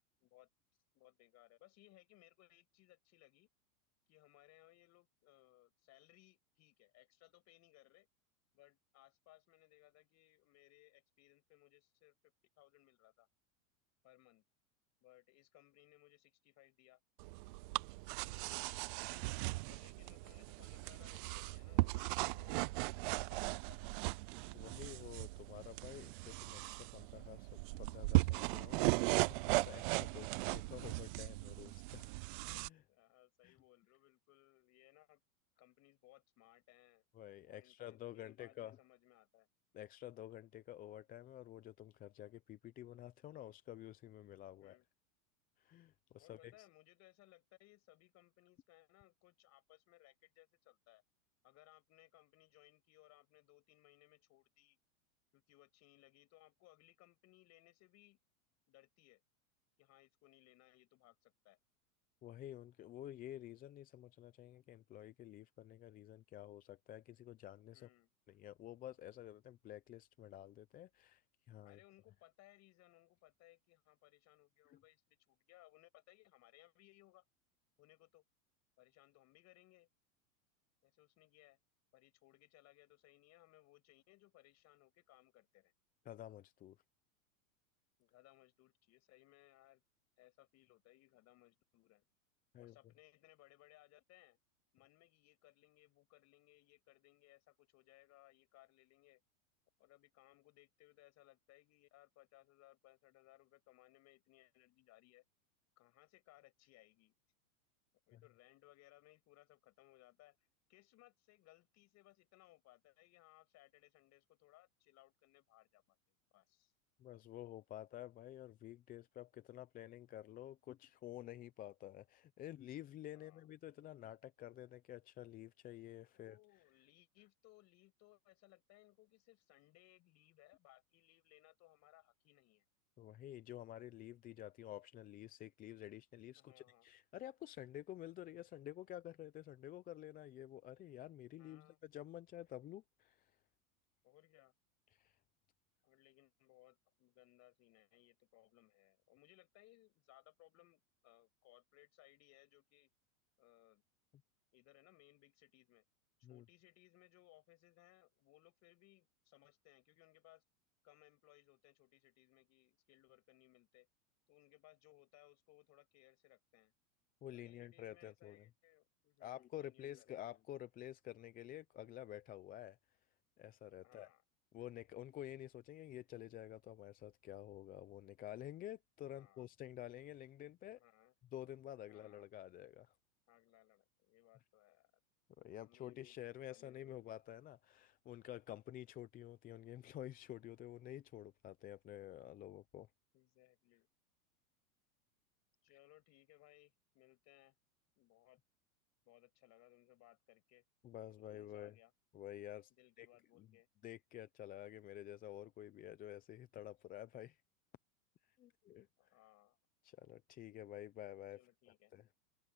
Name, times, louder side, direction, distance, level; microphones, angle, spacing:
voice 1, 0.9-3.5 4.1-8.1 8.5-13.3 14.0-14.4 15.0-17.0 18.2-22.7 23.0-24.1 30.1-30.4 31.9-32.1 32.4-32.5 32.9-35.2 35.6-37.0 37.4-39.5 44.6-44.8 46.2-51.0 51.4-54.8 55.3-58.2 58.7-59.2 59.8-61.6 67.7-68.1 71.6-77.2 77.8-78.2 78.8-79.9 80.8-81.6 81.9-85.7 88.0-89.8 90.2-92.1 92.6-94.4 94.7-99.2 99.8-105.2 105.8-107.1 108.1-110.4 110.7-116.0 116.3-116.7 123.1-123.5 126.1-132.7 136.4-136.9 141.4-141.8 144.0-144.5 145.8-152.9 153.4-153.8 154.5-155.8 156.3-160.4 160.8-163.9 164.3-166.7 167.3-170.3 173.8-174.2 179.1-179.5 180.8-181.1 181.9-182.2 183.3-184.9 185.6-186.0 186.5-187.1 193.1-193.9 195.6-197.5 198.0-198.4 199.0-200.6 201.3-201.9 202.8-203.7 209.0-209.6 211.3-211.9, left 18 dB, 40° left, 6.5 m, -66 dB
sound 1, 17.2-32.7, right 23 dB, 40° right, 0.4 m, -38 dB
voice 2, 24.5-32.1 32.4-32.9 33.4-33.6 37.1-38.8 39.7-44.8 45.6-46.7 62.2-67.9 68.3-71.8 74.7-74.8 86.1-86.8 92.5-92.7 108.1-108.2 117.0-126.6 133.0-143.4 144.9-145.2 156.2-156.4 167.2-168.5 169.2-173.0 173.4-174.1 174.5-180.8 181.3-182.9 185.4-192.9 200.8-201.7 202.1-202.7 203.0-203.1 203.3-203.5 203.8-207.4 208.2-209.1 209.8-211.4 211.9-212.1, left 13 dB, 20° left, 0.6 m, -51 dB
supercardioid pair, 135°, 43 cm